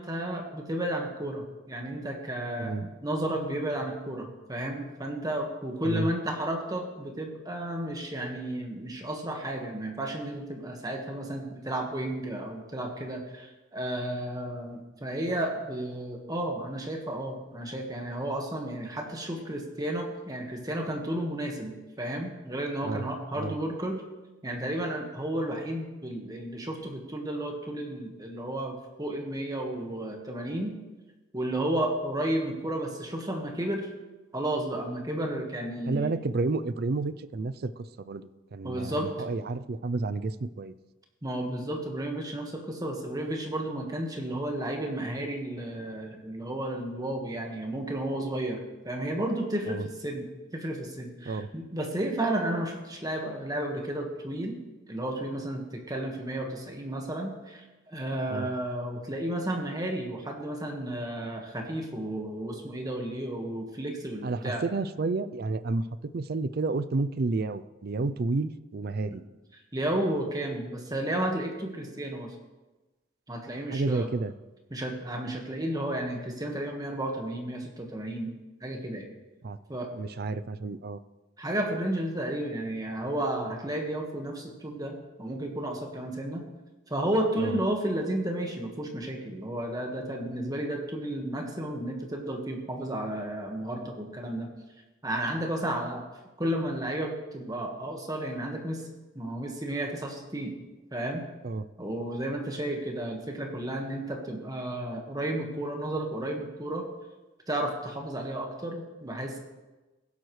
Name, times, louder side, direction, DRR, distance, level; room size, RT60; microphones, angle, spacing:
voice 1, 0.0-24.0 24.4-30.7 31.3-33.9 34.3-36.2 38.6-39.1 41.2-50.3 50.5-54.6 54.9-64.6 69.7-72.3 73.3-74.1 74.7-78.3 78.6-79.1 79.7-79.9 81.4-86.4 86.9-94.5 95.0-96.0 96.4-98.8 99.1-100.5 100.9-101.2 101.8-106.8 107.5-109.4, right 1 dB, 20° right, 1 dB, 1.6 m, -32 dB
voice 2, 35.9-40.7 49.7-49.9 51.2-51.5 58.3-58.5 64.2-69.2 73.7-74.3 79.4-79.6 79.9-81.0 87.4-87.6 101.4-101.6, right 3 dB, 50° right, 13 dB, 0.5 m, -31 dB
16.0 x 12.0 x 3.3 m, 1.1 s
head